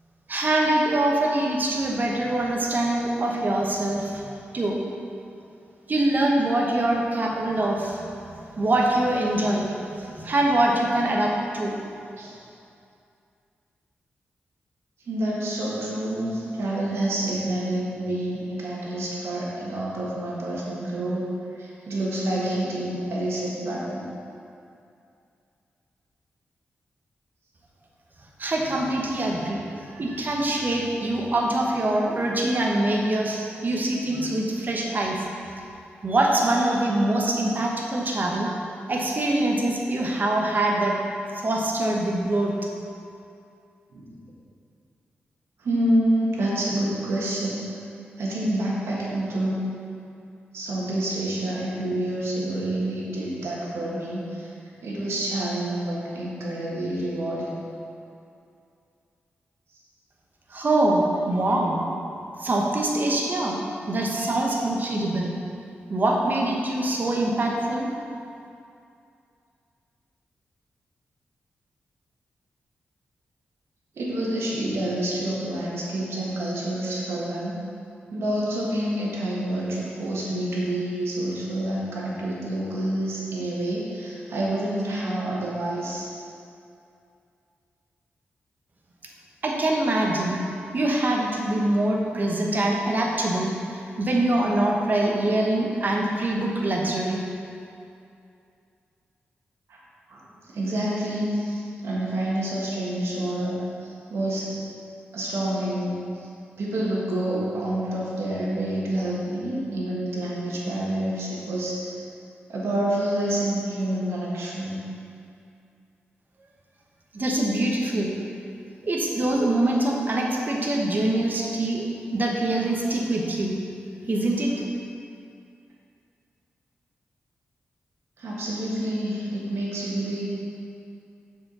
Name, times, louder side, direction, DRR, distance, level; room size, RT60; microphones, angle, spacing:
voice 1, 0.3-4.3 4.5-4.8 5.9-11.8 28.4-35.2 36.0-38.5 38.9-41.0 41.3-42.6 60.5-61.8 62.4-63.6 63.9-65.3 65.9-67.9 89.4-90.4 90.7-97.2 117.1-118.2 118.8-123.6 124.1-124.5, right 1 dB, 45° right, -1 dB, 1.1 m, -24 dB
voice 2, 15.1-21.3 21.6-24.1 43.9-44.2 45.6-47.6 48.2-49.6 50.5-54.5 54.8-57.5 60.5-60.7 73.9-77.6 78.1-86.1 99.7-99.8 100.1-104.6 105.1-106.3 106.6-111.9 112.5-114.9 128.2-130.3, right 1 dB, 80° right, -5 dB, 1.5 m, -28 dB
6.3 x 4.8 x 5.5 m, 2.5 s
cardioid pair, 65°, 4 cm